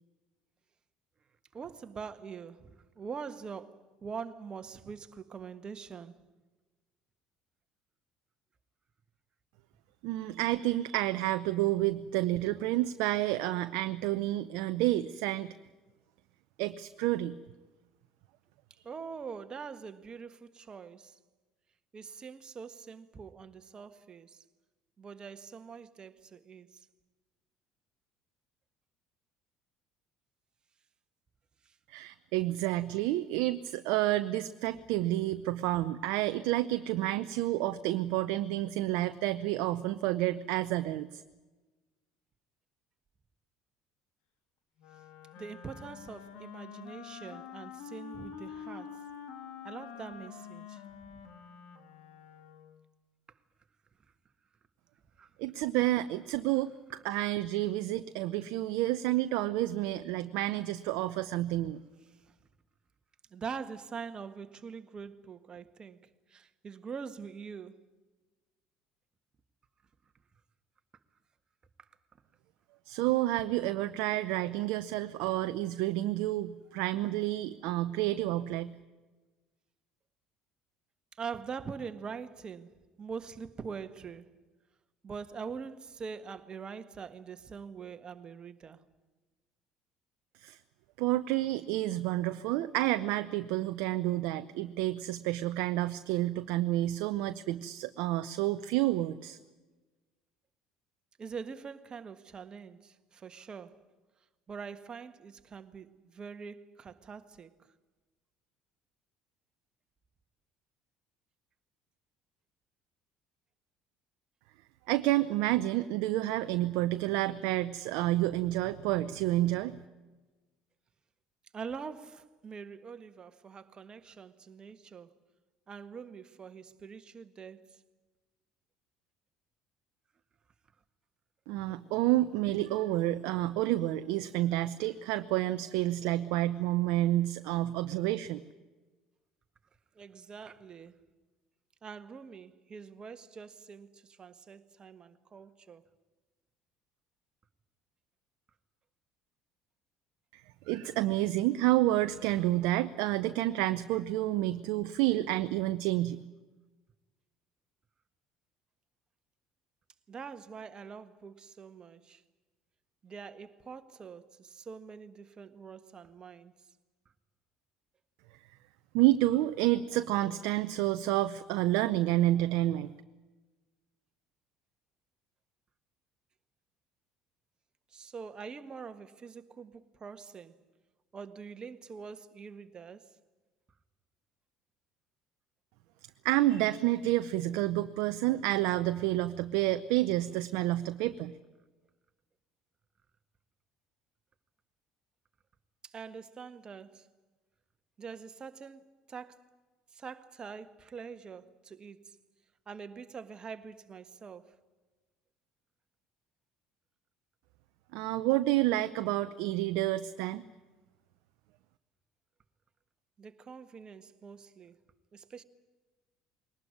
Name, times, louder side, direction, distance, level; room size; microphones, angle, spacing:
voice 1, 1.5-6.2 18.8-21.2 21.9-24.4 25.0-26.8 31.6-31.7 45.4-49.0 49.6-50.8 51.1-51.2 55.2-55.3 62.1-62.3 63.3-66.0 66.3-67.8 71.8-71.9 81.1-84.3 85.0-88.8 101.2-103.8 104.5-107.5 121.5-125.1 125.7-127.8 139.9-141.0 141.8-145.8 160.1-162.2 163.0-166.5 177.9-180.6 181.1-183.2 195.8-197.1 198.0-199.4 199.9-202.2 202.7-204.5 213.2-214.8 215.1-215.4, right 6 dB, 35° right, 1.6 m, -44 dB
voice 2, 10.0-15.5 16.6-17.4 31.9-41.2 55.4-56.7 57.0-61.8 72.9-78.7 90.4-90.6 91.0-99.4 114.9-119.8 131.5-138.4 150.3-150.4 150.7-156.2 168.9-172.9 186.2-191.3 207.9-210.4, right 16 dB, 70° right, 0.7 m, -29 dB
Wind instrument woodwind instrument, 44.8-52.9, left 7 dB, 70° left, 2.6 m, -47 dB
22.0 x 19.0 x 9.6 m
hypercardioid pair, 65°, 2 cm